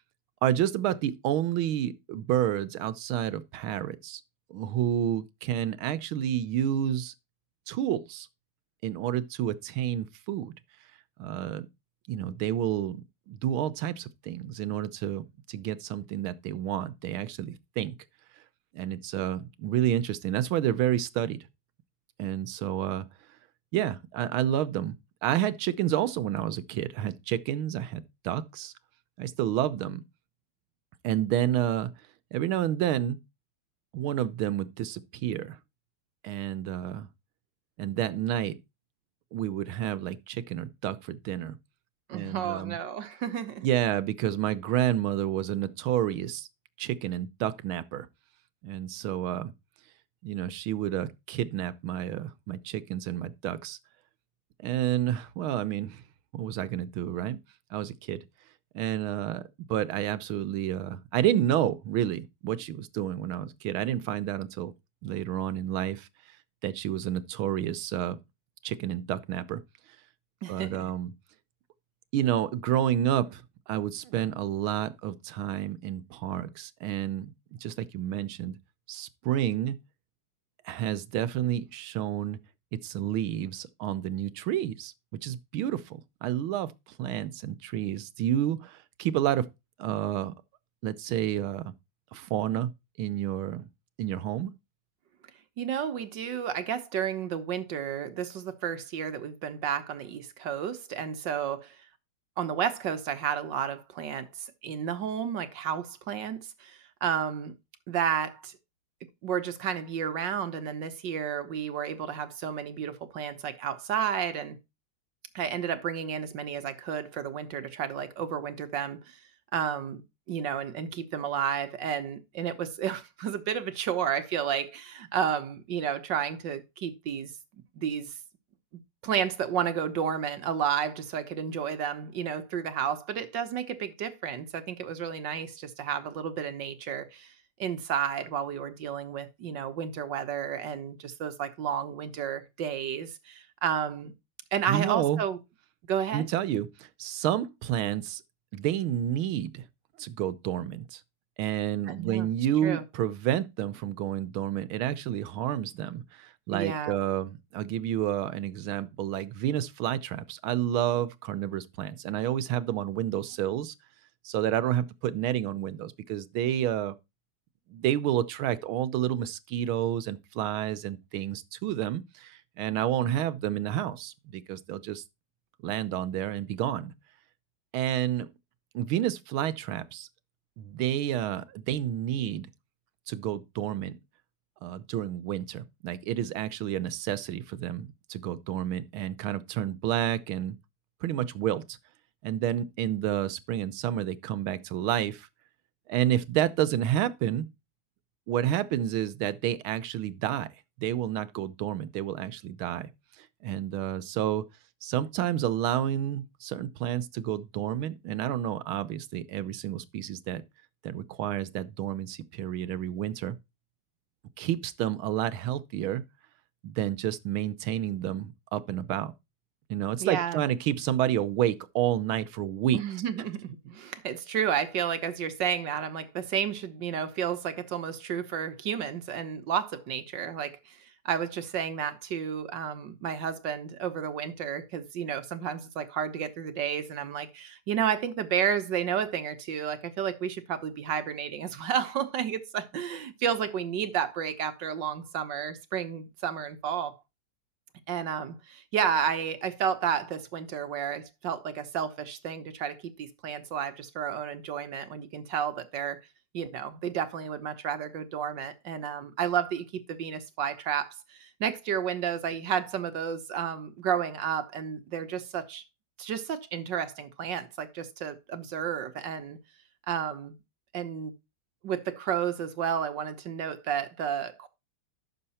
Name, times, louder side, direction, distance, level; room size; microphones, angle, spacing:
voice 1, 0.4-4.2 4.5-7.1 7.7-8.3 8.8-10.5 11.2-11.7 12.1-18.0 18.7-21.4 22.2-23.1 23.7-28.7 29.2-30.0 31.0-31.9 32.3-33.2 33.9-35.6 36.2-37.1 37.8-38.6 39.3-41.6 42.1-42.8 43.6-46.5 46.8-48.1 48.6-49.5 50.2-53.8 54.6-56.0 56.3-57.4 57.7-58.2 58.8-64.7 65.0-66.1 66.6-68.2 68.6-69.6 70.5-71.1 72.1-77.3 77.6-78.6 78.9-79.8 80.7-82.4 82.7-86.7 87.0-89.5 89.8-90.3 90.8-91.7 92.1-92.7 93.0-93.7 94.0-94.5 144.7-145.2 146.1-148.2 148.5-149.7 150.0-151.0 151.4-163.7 164.3-167.0 167.7-175.0 175.6-176.9 177.7-178.3 178.7-180.1 180.6-182.5 183.1-183.9 184.6-190.6 191.0-191.8 192.2-195.3 195.9-197.5 198.3-200.5 200.8-202.9 203.2-204.5 204.8-210.4 210.8-213.4 214.4-216.0 216.6-219.1 219.7-222.8, right 11 dB, 90° right, 1.6 m, -30 dB
voice 2, 42.1-43.7 70.4-70.9 95.6-101.8 102.4-107.5 107.9-108.5 109.2-114.6 115.4-119.0 119.5-120.0 120.3-127.3 127.7-128.2 129.0-137.3 137.6-144.1 144.5-145.4 145.9-146.3 151.9-152.3 152.6-152.8 156.5-157.0 220.0-220.4 222.7-246.9 247.9-256.0 256.3-265.6 266.0-269.4 269.9-270.4 270.7-271.1 271.6-274.5, right 8 dB, 65° right, 1.6 m, -31 dB
10.5 x 6.7 x 4.2 m
omnidirectional pair, 2.2 m